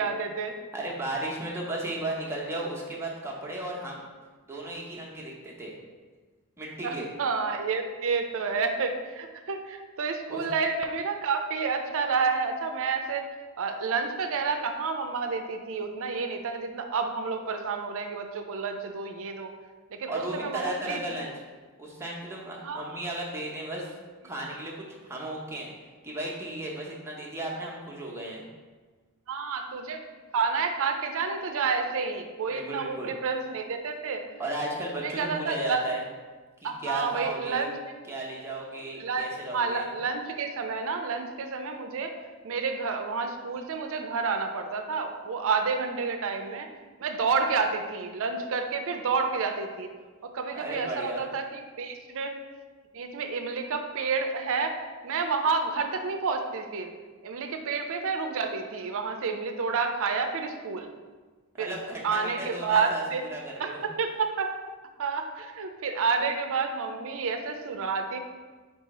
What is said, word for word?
आते थे। अरे बारिश में तो बस एक बार निकल जाओ, उसके बाद कपड़े और हम दोनों एक ही रंग के दिखते थे, मिट्टी के। हाँ ये ये तो है। तो स्कूल उस लाइफ में भी ना काफी अच्छा रहा है। अच्छा मैं ऐसे लंच वगैरह कहाँ मम्मा देती थी, उतना ये नहीं था जितना अब हम लोग परेशान हो रहे हैं कि बच्चों को लंच दो ये दो। लेकिन और उस वो भी समय तरह मम्मी तरह का देती थी। लंच। उस टाइम पे तो हाँ मम्मी अगर दे दे बस खाने के लिए कुछ, हम ओके हैं कि भाई ठीक है, बस इतना दे दिया आपने, हम खुश हो गए हैं। हाँ तुझे खाना है खा के जा, नहीं तो जा ऐसे ही, कोई बिल्कुल इतना वो बिल्कुल। डिफरेंस नहीं देते थे। और आजकल उसमें बच्चों क्या को था, पूछा जाता है कि क्या हाँ भाई खाओगे, लंच में, क्या ले जाओगे, लंच कैसे हाँ रहोगे। लंच के समय ना, लंच के समय मुझे मेरे घर वहां स्कूल से मुझे घर आना पड़ता था। वो आधे घंटे के टाइम में मैं दौड़ के आती थी, लंच करके फिर दौड़ के जाती थी। और कभी कभी अरे ऐसा बढ़िया। होता था कि बीच में बीच में इमली का पेड़ है, मैं वहां घर तक नहीं पहुंचती, फिर इमली के पेड़ पे मैं रुक जाती थी, वहां से इमली तोड़ा खाया फिर स्कूल, फिर मतलब खट्टा आने मीठा के दोनों बाद एहसास पूरा कर रहे हो। फिर फिर आने के बाद मम्मी ऐसे सुनाती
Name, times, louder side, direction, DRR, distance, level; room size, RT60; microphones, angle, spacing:
voice 1, 0.0-0.5 6.8-13.3 13.6-19.5 19.9-21.2 22.6-23.0 29.3-30.0 30.3-34.2 35.0-35.9 36.6-37.7 39.0-42.1 42.4-46.7 47.0-49.9 50.2-52.3 52.9-54.7 55.0-56.9 57.2-60.9 61.6-61.7 62.0-63.2 63.6-63.7 64.0-64.5 65.0-68.2, right 5 dB, 65° right, 6 dB, 0.5 m, -29 dB
voice 2, 0.7-4.0 4.5-5.7 6.6-7.1 10.3-10.4 20.1-21.3 21.8-23.9 24.2-24.7 25.0-25.7 26.0-28.4 32.5-33.1 34.4-36.0 36.6-37.6 38.1-39.9 50.5-51.2 61.6-63.8, right 1 dB, 10° right, -4 dB, 0.7 m, -35 dB
4.7 x 2.7 x 4.0 m, 1.4 s
head